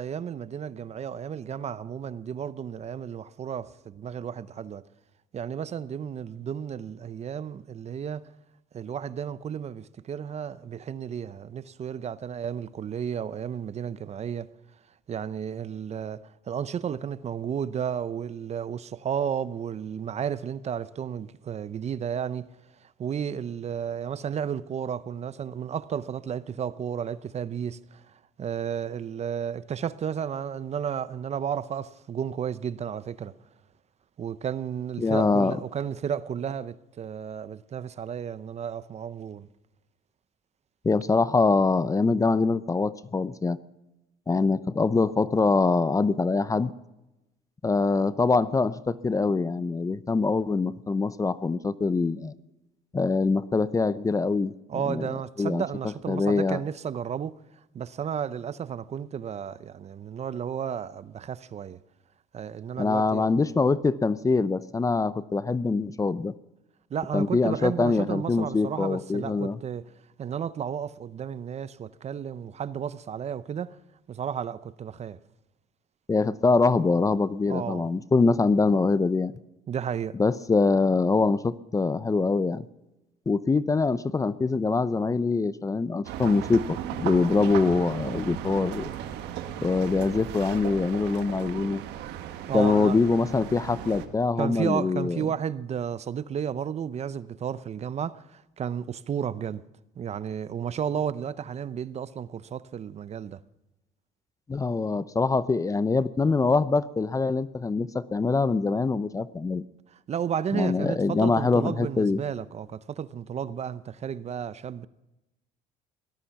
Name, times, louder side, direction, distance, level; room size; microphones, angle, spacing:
voice 1, 0.0-4.8 5.3-8.3 8.7-14.5 15.1-22.5 22.8-33.3 34.2-39.5 54.7-57.4 57.7-61.8 62.3-63.3 66.9-69.9 70.2-73.8 74.1-75.2 77.5-77.9 79.7-80.2 92.5-93.0 94.4-99.6 100.0-103.4 109.9-114.9, right 8 dB, 40° right, 0.7 m, -33 dB
voice 2, 35.0-35.6 40.8-43.6 44.3-46.7 47.6-52.3 52.9-54.5 54.9-55.0 55.4-55.6 56.1-56.6 62.8-66.3 67.1-69.6 76.1-79.3 80.2-82.7 83.3-88.9 89.6-91.8 92.5-95.2 104.5-109.6 110.5-112.2, left 4 dB, 20° left, 0.6 m, -24 dB
sound 1, 86.0-94.1, right 10 dB, 85° right, 1.5 m, -36 dB
18.0 x 13.0 x 5.9 m
cardioid pair, 110°, 17 cm